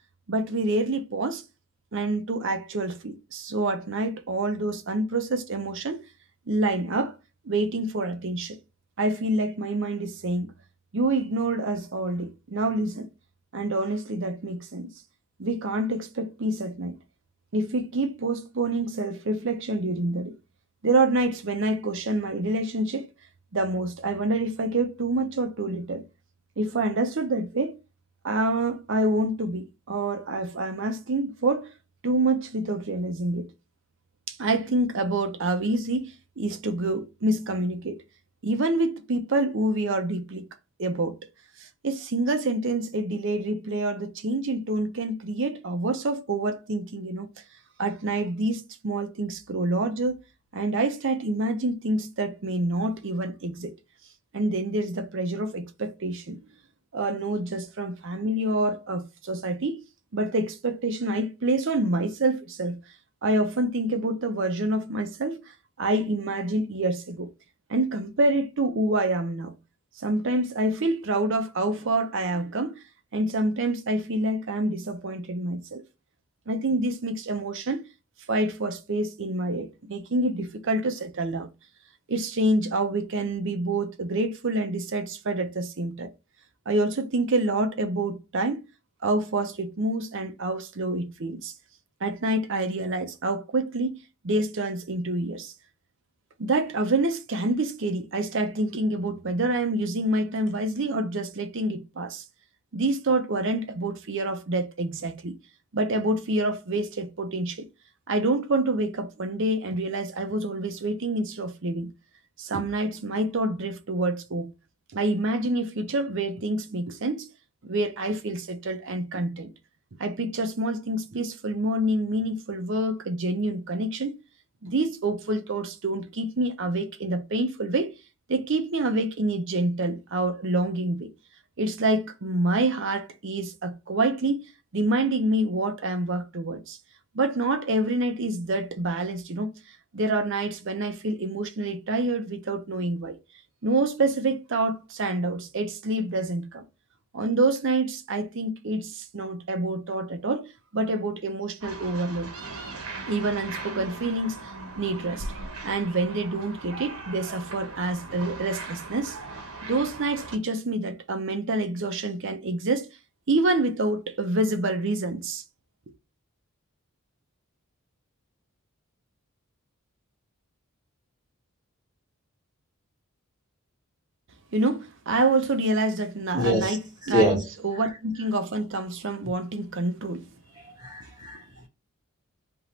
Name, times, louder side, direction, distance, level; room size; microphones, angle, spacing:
voice 1, 0.3-1.4 1.9-6.0 6.5-7.2 7.4-8.6 9.0-10.5 10.9-13.1 13.5-14.9 15.4-17.0 17.5-20.3 20.8-23.1 23.5-26.0 26.6-27.8 28.2-31.7 32.0-33.5 34.3-38.0 38.4-40.4 40.8-41.2 41.6-47.3 47.8-50.2 50.5-53.7 54.3-56.4 56.9-59.8 60.1-62.8 63.2-65.4 65.8-67.3 67.7-69.5 70.0-72.8 73.1-75.8 76.5-77.8 78.3-81.5 82.1-86.1 86.7-88.6 89.0-91.5 92.0-94.0 94.2-95.5 96.4-102.2 102.7-105.3 105.7-107.7 108.1-111.9 112.4-114.5 114.9-117.3 117.6-119.5 120.0-124.1 124.6-127.9 128.3-131.1 131.6-134.5 134.7-136.8 137.1-139.5 139.9-143.2 143.6-146.6 147.1-152.3 153.1-155.3 155.6-159.2 159.7-162.9 163.3-165.4 174.5-176.8 177.1-180.3, right 2 dB, 55° right, 0.6 m, -27 dB
sound 1, 151.6-160.4, right 3 dB, 75° right, 1.1 m, -39 dB
voice 2, 176.3-176.8 177.1-177.4 180.6-181.4, equal, 20° right, 1.4 m, -25 dB
3.6 x 2.9 x 4.3 m
head